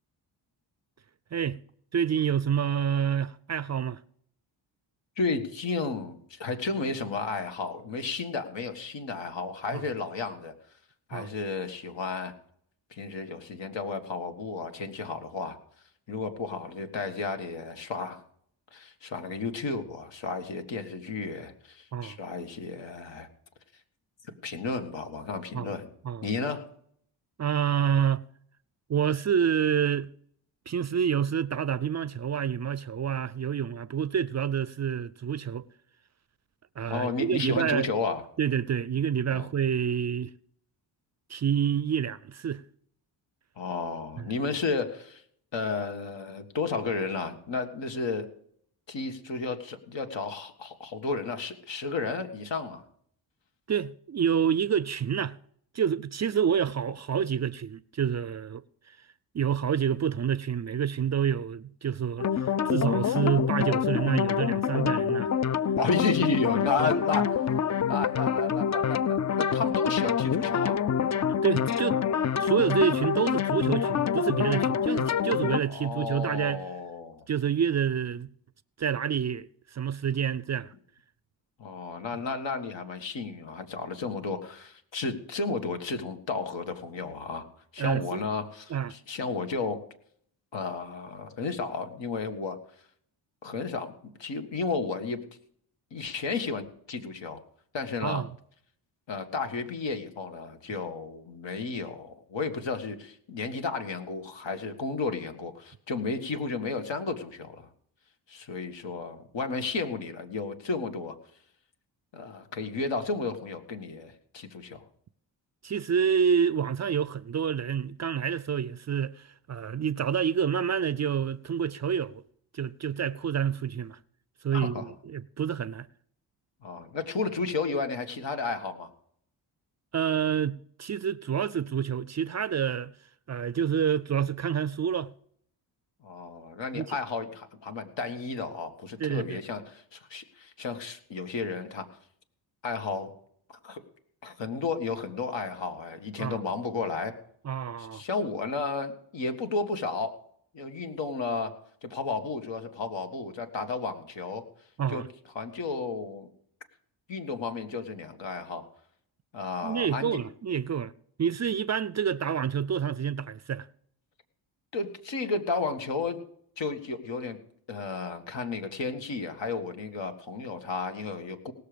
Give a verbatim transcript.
哎，最近有什么爱好吗？最近还真没什么爱好，没新的，没有新的爱好，还是啊老样子，还啊是喜欢平时有时间在外跑跑步啊。天气好的话，如果不好就在家里刷刷那个 YouTube 啊，刷一些电视剧，啊刷一些评论吧，网上评啊论。啊！你呢？啊，我是平时有时打打乒乓球啊、羽毛球啊、游泳啊，不过最主要的是足球。啊、哦，你一个你喜欢足礼拜，球啊？对对对，一个礼拜哦会踢一两次。哦，你们是呃多少个人了？那那是踢足球要找要找好好好多人了，十十个人以上嘛？对，有一个群呐、就是其实我有好好几个群，就是有好几个不同的群，每个群都有，就是说至少是八九十人呐、有的两三百人呐、哎呦，那那那那那那那那那那他们都喜欢踢足球啊？对，就所有这些群都是足球群，不是别的群，就是就是为了踢足球，大家哦就是约着在哪里什么时间这样。哦，那那那你还蛮幸运啊，还找了这么多志这么多志同道合的朋友啊。像呃，是我呢，啊像我就呃很少，因为我很少踢，因为我也以前喜欢踢足球，但是呢，啊呃，大学毕业以后呢就没有，我也不知道是年纪大的缘故还是工作的缘故，就没几乎就没有沾过足球了。所以说，我还蛮羡慕你了，有这么多，呃，可以约到这么多朋友跟你踢足球。其实网上有很多人刚来的时候也是，呃，你找到一个，慢慢的就通过球友就就再扩展出去嘛，所以也不是很难。啊，那除了足球以外，你还其他的爱好吗？呃，其实主要是足球，其他的呃就是主要是看看书咯。哦，那你而且爱好还还蛮单一的哦，不是对对对，特别像像有些人他爱好很很多，有很多爱好，哎，一天都啊忙不过来。啊像我呢，也不多不少，有运动呢，就跑跑步，主要是跑跑步，再打打网球，就啊，好像就运动方面就这两个爱好啊。那也够了，安静。那也够了。你是一般这个打网球多长时间打一次啊？对，这个打网球就有有点呃，看那个天气啊，还有我那个朋友他因为有一个工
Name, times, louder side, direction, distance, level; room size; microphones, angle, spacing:
voice 1, 1.9-4.0 9.7-9.8 11.1-11.3 21.9-22.2 25.5-25.7 26.0-26.3 27.4-28.3 28.9-30.1 30.7-35.6 36.8-37.9 38.4-40.3 41.3-42.6 53.7-55.4 55.7-59.0 59.3-65.3 71.3-72.0 72.4-76.6 77.3-78.3 78.8-80.7 87.8-88.2 88.7-88.9 98.0-98.3 115.6-122.2 122.5-124.0 124.4-125.9 129.9-132.9 133.3-135.1 136.7-137.0 139.0-139.4 146.2-146.4 147.4-148.0 154.8-155.1 159.6-160.9 161.2-163.7, right 8 dB, 40° right, 0.4 m, -28 dB
voice 2, 5.2-10.5 11.1-12.3 12.9-15.6 16.1-18.2 18.7-23.3 24.4-25.9 26.2-26.7 36.9-38.2 39.3-39.5 43.6-45.2 45.5-48.3 48.9-52.8 65.8-70.8 75.7-77.3 81.6-87.5 87.7-89.8 90.5-92.6 93.4-93.9 94.2-95.2 95.9-97.4 97.7-98.2 99.1-107.7 108.3-111.2 112.1-114.9 124.5-124.9 126.6-128.9 136.0-141.8 142.6-143.1 143.6-143.8 144.2-147.2 147.8-150.2 150.5-151.5 151.8-154.4 154.9-155.0 155.4-156.3 157.1-158.7 159.3-160.2 164.7-166.2 166.6-167.4 167.7-171.5, left 4 dB, 70° left, 1.8 m, -33 dB
sound 1, 62.2-75.6, left 8 dB, 35° left, 0.5 m, -26 dB
19.0 x 6.7 x 5.1 m
cardioid pair, 60°, 46 cm